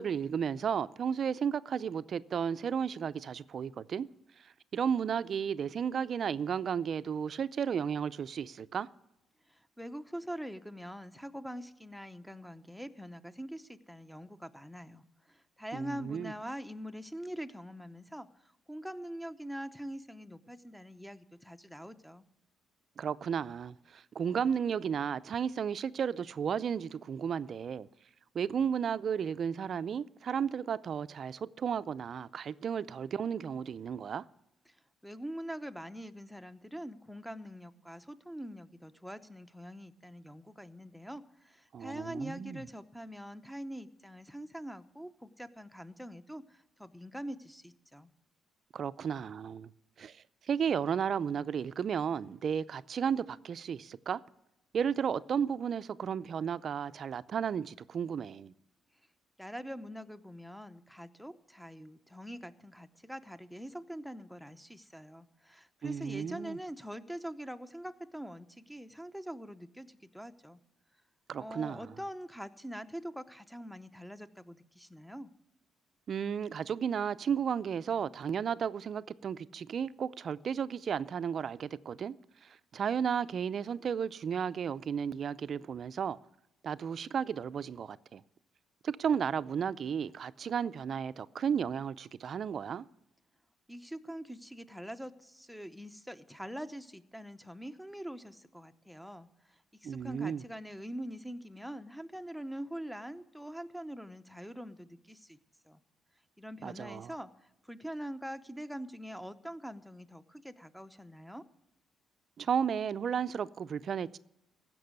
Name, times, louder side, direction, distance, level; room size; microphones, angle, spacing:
voice 1, 0.0-4.1 4.4-8.9 15.7-16.3 23.0-27.9 28.3-34.2 41.7-42.6 48.7-49.7 50.0-54.2 54.7-58.5 65.8-66.6 71.3-71.9 76.1-82.2 82.4-86.2 86.6-88.2 88.8-92.9 99.8-100.4 106.6-107.1 112.4-114.2, right 7 dB, 55° right, 0.5 m, -33 dB
voice 2, 9.5-22.2 34.7-34.8 35.0-48.1 59.4-70.6 71.4-75.3 93.7-105.4 105.6-105.8 106.4-111.5, equal, ahead, 0.8 m, -44 dB
15.5 x 6.1 x 9.4 m
cardioid pair, 90°, 0 cm